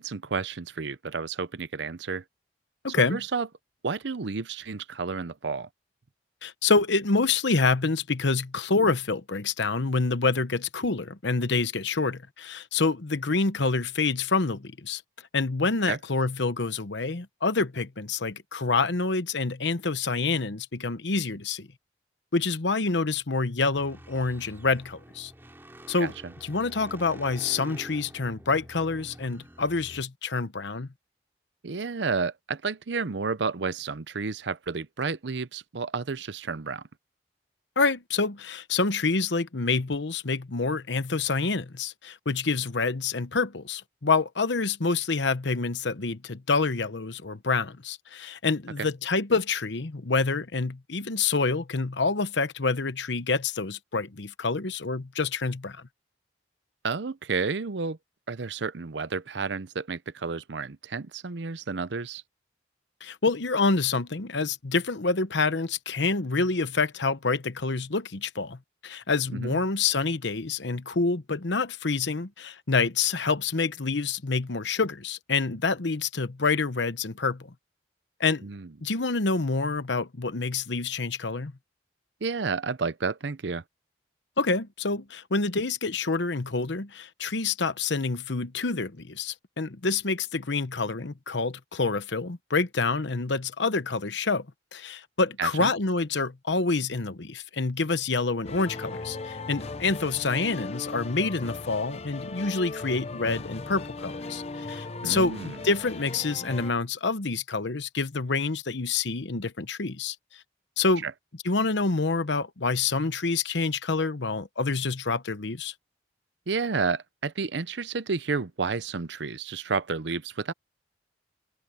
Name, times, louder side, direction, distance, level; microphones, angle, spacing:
voice 1, 0.0-2.2 3.1-3.5 3.8-5.7 15.9-16.0 26.0-26.3 31.6-36.8 56.8-58.0 58.3-62.2 69.3-69.6 78.4-78.7 82.2-83.6 95.4-95.7 105.0-105.6 111.0-111.1 116.5-120.5, right 4 dB, 75° right, 0.7 m, -31 dB
voice 2, 2.8-3.2 6.4-15.0 15.3-21.7 22.3-25.3 25.9-26.1 26.4-30.9 37.8-55.8 63.0-77.5 78.2-78.5 78.8-81.5 84.4-94.5 94.7-110.2 110.8-111.0 111.4-115.7, left 4 dB, 75° left, 1.0 m, -27 dB
sound 1, 23.7-30.0, right 1 dB, 15° right, 2.6 m, -48 dB
sound 2, 98.4-106.7, left 3 dB, 35° left, 0.8 m, -38 dB
head